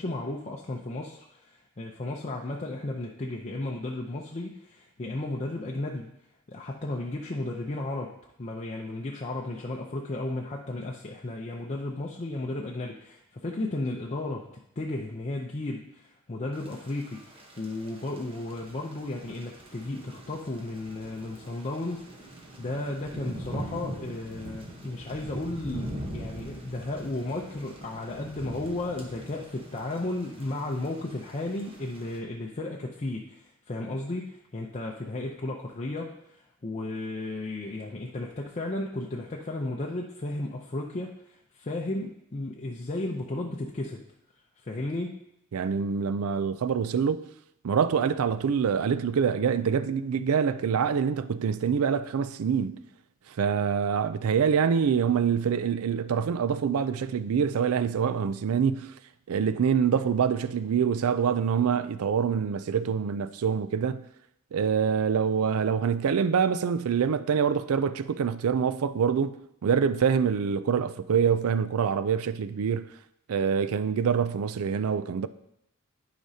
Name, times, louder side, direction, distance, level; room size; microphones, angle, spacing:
voice 1, 0.0-6.1 6.5-14.5 14.8-44.1 44.6-45.2, left 2 dB, 30° left, 0.6 m, -34 dB
Thunder / Rain, 16.5-32.2, right 1 dB, 25° right, 1.0 m, -42 dB
voice 2, 45.5-47.3 47.6-52.8 53.4-58.9 59.3-64.0 64.5-72.9 73.3-75.3, right 7 dB, 70° right, 0.4 m, -25 dB
11.0 x 5.0 x 2.8 m
head